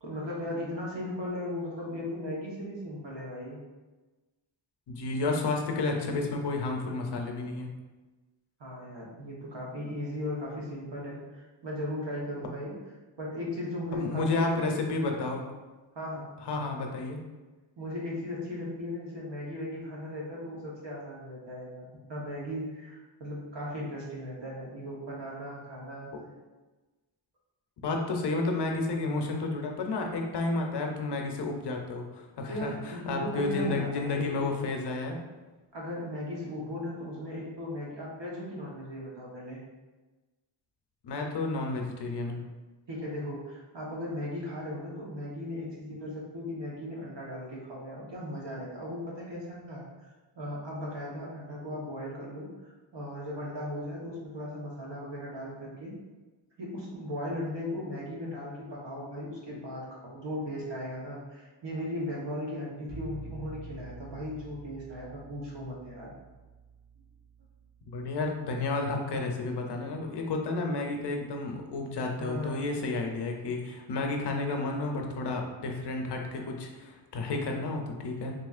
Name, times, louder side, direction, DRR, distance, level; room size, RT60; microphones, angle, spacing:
voice 1, 0.0-3.6 8.6-12.7 13.2-15.2 15.9-16.3 17.8-26.1 32.5-34.7 35.7-39.6 42.9-49.8 50.3-55.9 56.6-66.1 72.2-72.6, left 1 dB, 70° right, -4 dB, 1.1 m, -37 dB
voice 2, 4.9-7.7 13.9-15.4 16.4-17.2 26.1-26.2 27.8-35.2 41.0-42.4 67.9-78.3, left 3 dB, 65° left, 2 dB, 0.6 m, -31 dB
sound 1, 62.9-68.7, right 2 dB, 50° right, 0.9 m, -47 dB
3.6 x 2.8 x 2.4 m, 1.2 s
wide cardioid pair, 105°, 45 cm